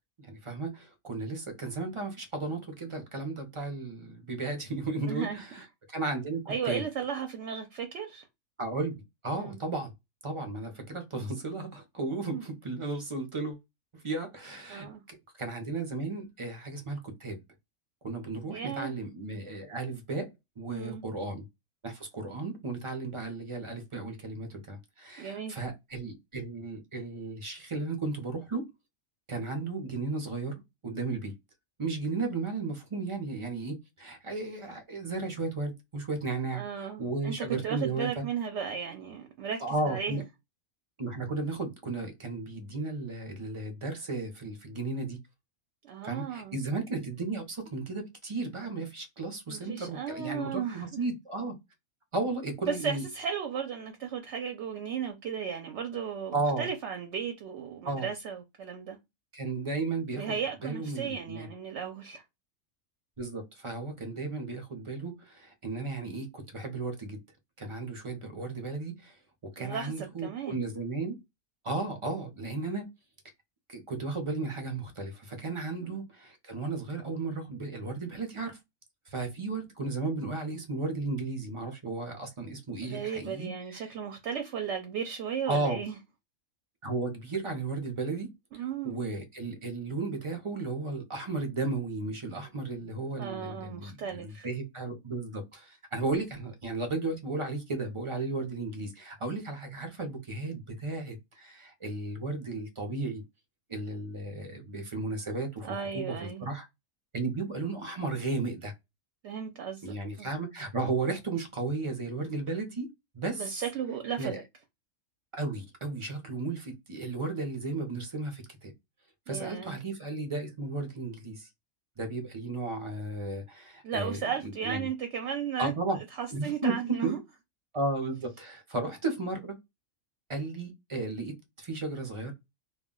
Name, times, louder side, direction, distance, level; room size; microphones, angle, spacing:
voice 1, 0.2-6.8 8.6-8.9 9.2-9.9 10.2-13.6 13.9-17.4 18.0-21.4 21.8-28.7 29.3-31.3 31.8-38.3 39.6-40.2 41.0-45.2 46.0-51.6 52.1-53.0 56.3-56.7 57.8-58.1 59.3-60.4 60.6-61.5 63.2-67.2 67.6-69.2 69.6-71.2 71.6-72.9 73.7-78.6 79.1-83.9 85.5-85.8 86.8-103.2 103.7-106.7 107.1-108.7 109.8-113.6 114.2-114.4 115.3-118.7 119.3-121.5 122.0-124.9 125.6-126.0 126.3-127.1 127.7-129.5 130.3-132.3, right 3 dB, 45° right, 0.4 m, -34 dB
voice 2, 5.1-5.4 6.5-8.3 9.3-9.6 12.3-12.4 14.7-15.0 18.5-18.9 20.7-21.0 25.2-25.6 36.5-40.2 45.8-46.6 49.5-50.9 52.7-59.0 60.1-62.2 69.6-70.6 75.8-76.0 82.8-86.0 88.5-89.0 93.2-94.5 105.6-106.5 109.2-110.3 113.4-114.4 119.3-119.8 123.8-125.7 126.2-127.2, right 7 dB, 70° right, 0.8 m, -35 dB
2.2 x 2.1 x 3.6 m
omnidirectional pair, 1.4 m